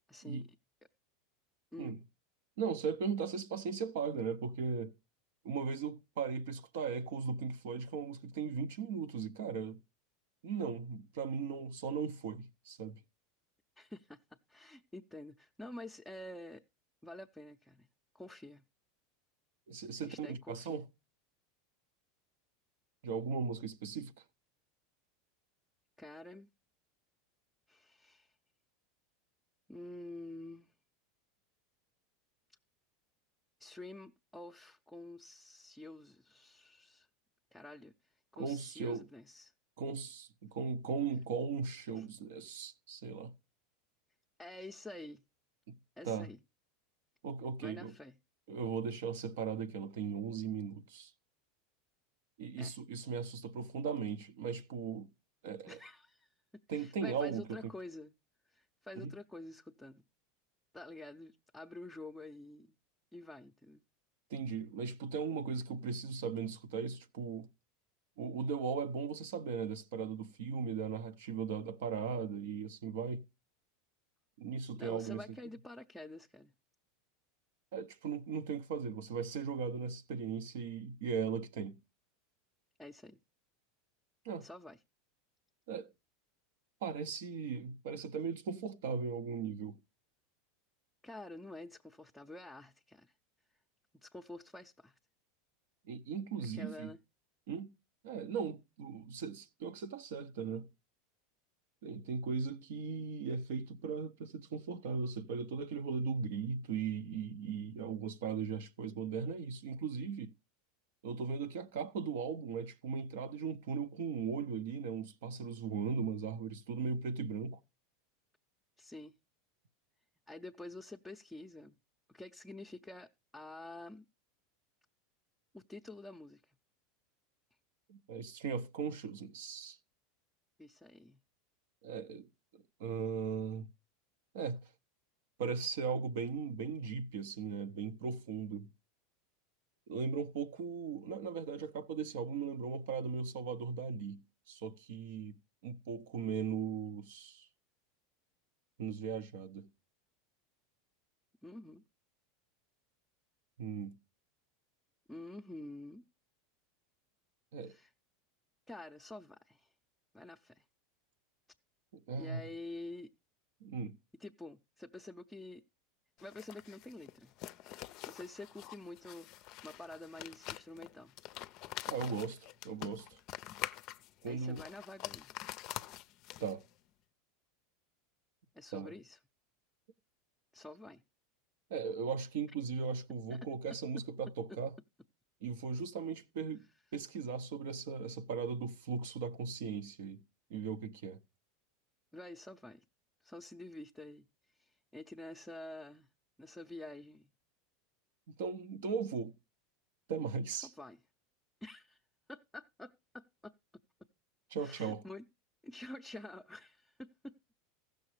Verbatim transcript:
Assim, hum, Hum. Não, só ia perguntar se esse paciência paga, né? Porque uma vez eu parei pra escutar Echoes do Pink Floyd, que é uma música que tem vinte minutos, e cara, não, pra mim não, só não foi, sabe? entendo. Não, mas é, vale a pena, cara. Confia. Você tem uma Hashtag confia. indicação de alguma música específica? Cara, hum, Stream of Consciousness. Caralho. Com seu, Consciousness. com, com, com, consciousness, sei lá. É isso aí. Essa Tá, aí. o- ok, Vai na eu, fé. eu vou deixar ela separada aqui, ela tem onze minutos. E É. isso, isso me assusta profundamente, mas, tipo, é, é, tem, tem Vai, faz algo que eu outra tenho que. coisa. Faz Hum? outra coisa escutando. Tá ligado? Abre o jogo aí e vai, entendeu? Entendi, mas, tipo, tem alguma coisa que eu preciso saber de escutar isso? Tipo, o, o The Wall é bom você saber, né, dessa parada do filme, da narrativa da, da parada, e assim vai. Nisso tem É, algo você vai nesse cair de sentido. paraquedas, cara. É, tipo, não, não tem o que fazer, você vai ser jogado nessa experiência e, e é ela que tem. É isso aí. Ah, Só vai. é, parece, parece até meio desconfortável em algum nível. Cara, não é desconfortável, é arte, cara. O desconforto faz parte. I- Aquela, Inclusive, né? hum, é, não, você, pior que você tá certa, né? Tem, tem coisa que é feito pra pra ser desconfortável. Você pega todo aquele rolê do grito e, e, e algumas paradas de arte pós-moderna, é isso. Inclusive, eu tô vendo aqui a capa do álbum, é tipo uma entrada de um túnel com um olho ali, né? Uns pássaros voando, umas árvores, tudo meio preto e branco. Sim. Aí depois você pesquisa o que é que significa a... o título da música. É Stream of Consciousness. Isso aí. É, ahn, é, parece ser algo bem, bem deep, assim, né? Bem profundo. Lembra um pouco. Na, na verdade, a capa desse álbum me lembrou uma parada meio Salvador Dali, só que um pouco menos, menos viajada. Uhum. Hum. Uhum. É, Cara, só vai. Vai na fé. E ah, aí, hum. e tipo, você percebeu que. Você vai perceber que não tem letra. Não sei se você curte muito uma parada mais instrumental. Ah, eu gosto, eu gosto. Aí você Quando. vai na vibe aí. Tá, É tá. sobre isso. Só vai. É, eu acho que, inclusive, eu acho que eu vou colocar essa música pra tocar e vou justamente per- pesquisar sobre essa, essa parada do fluxo da consciência e, e ver o que que é. Vai, só vai. Só se divirta aí. Entre nessa. nessa viagem. Então, então eu vou. Até Só mais. vai. Tchau, tchau. Muito. Tchau, tchau.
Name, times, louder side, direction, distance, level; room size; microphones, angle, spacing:
voice 1, 0.1-0.6 1.7-2.0 13.8-16.6 17.0-17.9 18.1-18.6 20.0-20.8 26.0-26.5 27.7-28.3 29.7-30.7 33.6-37.1 37.5-37.9 38.3-39.5 41.9-42.0 44.4-45.2 46.0-46.4 47.6-48.1 52.6-52.8 55.7-56.3 56.7-58.1 58.5-60.0 60.7-62.7 63.1-63.8 74.8-76.5 82.8-83.2 84.4-84.8 91.0-93.1 93.9-94.9 96.5-97.0 118.8-119.1 120.3-121.8 122.1-124.1 125.5-126.5 130.6-131.2 151.4-151.8 155.1-156.0 157.6-157.9 158.7-159.7 160.1-160.6 162.2-163.1 164.2-165.6 166.2-167.3 168.1-171.1 174.3-175.3 178.5-179.2 180.5-181.0 183.3-183.4 192.1-192.8 193.2-194.3 194.5-196.1 196.4-197.3 200.5-201.0 201.6-202.0 202.3-203.5 204.6-205.2 205.6-207.4, left 2 dB, 5° left, 0.6 m, -49 dB
voice 2, 2.6-4.9 5.4-9.8 10.4-13.0 19.7-20.8 23.0-24.1 38.4-39.1 39.8-43.3 45.7-45.8 46.0-46.3 47.2-47.9 48.5-51.1 52.4-55.1 55.4-55.8 56.7-57.6 59.0-59.1 64.3-67.5 68.2-73.2 74.4-75.4 77.7-81.8 84.2-84.4 85.7-85.9 86.8-89.8 95.8-96.9 97.5-97.7 98.0-100.7 101.8-110.3 111.0-117.6 127.9-129.8 131.8-132.3 132.5-133.7 134.3-134.6 135.4-138.7 139.9-145.4 145.6-147.5 148.8-149.7 153.6-154.0 157.5-157.8 161.9-162.5 163.6-164.0 171.9-173.2 174.2-174.6 176.4-176.6 178.7-178.9 181.7-184.7 185.4-190.2 190.5-191.2 198.3-199.3 200.1-200.7 204.5-205.0, right 6 dB, 75° right, 0.7 m, -38 dB
sound 1, 166.2-176.7, left 14 dB, 50° left, 0.4 m, -46 dB
15.5 x 6.5 x 3.2 m
hypercardioid pair, 95°, 0 cm